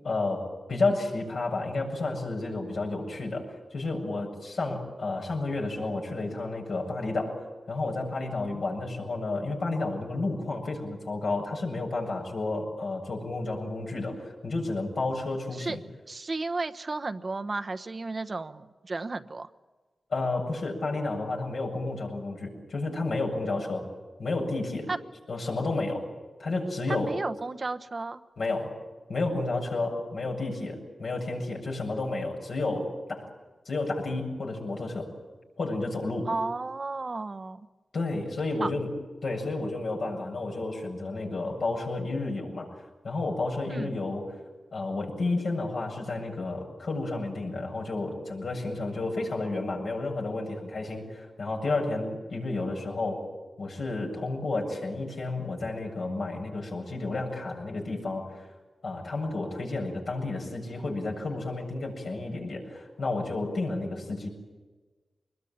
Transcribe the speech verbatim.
呃，比较奇葩吧，应该不算是这种比较有趣的。就是我上呃上个月的时候，我去了一趟那个巴厘岛，然后我在巴厘岛玩的时候呢，因为巴厘岛的那个路况非常的糟糕，它是没有办法说呃坐公共交通工具的，你就只能包车出行。是是因为车很多吗？还是因为那种人很多？呃，不是，巴厘岛的话，它没有公共交通工具，就是它没有公交车，没有地铁，它呃，什么都没有，它就只它没有有公交车。没有没有公交车，没有地铁，没有天铁，就什么都没有，只有打只有打的或者是摩托车，或者你就走路。哦，对，所以我就好，对，所以我就没有办法，那我就选择那个包车一日游嘛。然后我包车一日嗯，游，呃，我第一天的话是在那个客路上面订的，然后就整个行程就非常的圆满，没有任何的问题，很开心。然后第二天一日游的时候，我是通过前一天我在那个买那个手机流量卡的那个地方，啊、他们给我推荐了一个当地的司机，会比在客路上面订更便宜一点点，那我就订了那个司机。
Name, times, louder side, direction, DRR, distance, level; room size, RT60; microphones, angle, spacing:
voice 1, 0.0-15.8 20.1-23.8 24.2-24.9 25.3-26.1 26.4-27.2 28.4-28.8 29.1-33.3 33.7-35.1 35.6-36.3 37.9-38.9 39.2-42.7 43.0-44.3 44.7-53.3 53.6-58.5 58.8-64.3, left 2 dB, 75° left, 0 dB, 7.7 m, -31 dB
voice 2, 16.1-19.5 24.9-25.0 26.9-28.2 36.2-37.7 38.6-38.7 43.7-44.0, right 3 dB, 50° right, 10 dB, 1.1 m, -33 dB
25.0 x 21.5 x 8.8 m, 1.3 s
cardioid pair, 60°, 0 cm